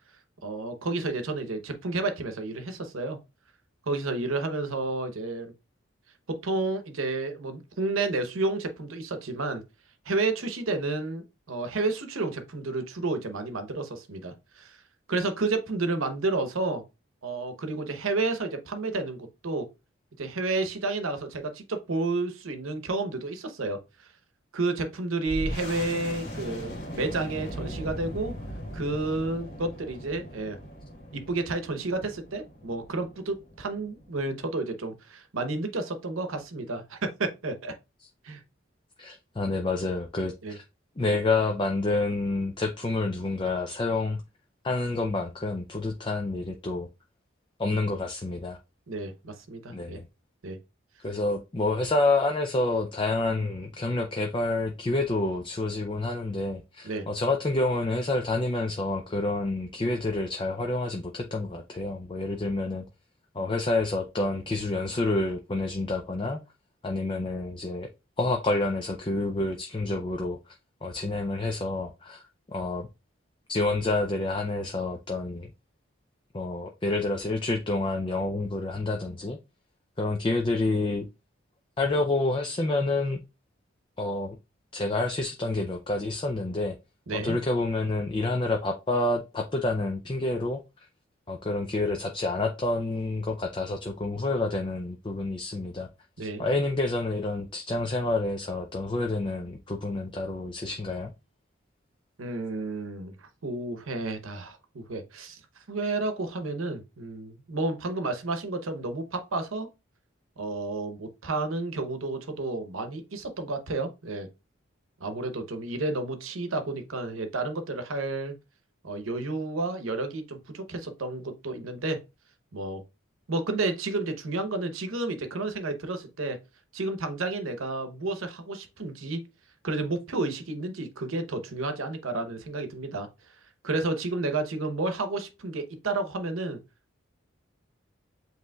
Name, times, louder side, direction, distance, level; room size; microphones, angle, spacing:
voice 1, 0.4-3.2 3.9-5.5 6.3-9.6 10.1-14.8 15.1-16.8 17.2-19.7 20.2-23.8 24.5-28.3 28.7-30.6 31.1-37.7 38.2-38.4 40.4-40.6 48.9-50.0 50.4-50.6 56.8-57.1 87.1-87.4 96.2-96.5 102.2-105.4 105.7-109.7 110.4-114.3 115.0-118.3 118.8-122.0 122.5-122.8 123.3-126.4 126.7-129.2 129.6-133.1 133.6-136.6, right 2 dB, 85° right, 0.8 m, -31 dB
sound 1, 25.3-34.5, equal, 50° left, 2.2 m, -39 dB
voice 2, 39.0-40.6 41.0-44.2 44.6-46.9 47.6-48.6 49.7-50.0 51.0-62.9 63.3-66.4 66.8-67.9 68.2-72.2 72.5-72.9 73.5-75.5 76.3-79.4 80.0-81.1 81.8-83.2 84.0-84.4 84.7-86.8 87.1-90.9 91.3-95.9 96.2-101.1, left 2 dB, 25° left, 0.4 m, -28 dB
7.6 x 3.1 x 2.3 m
head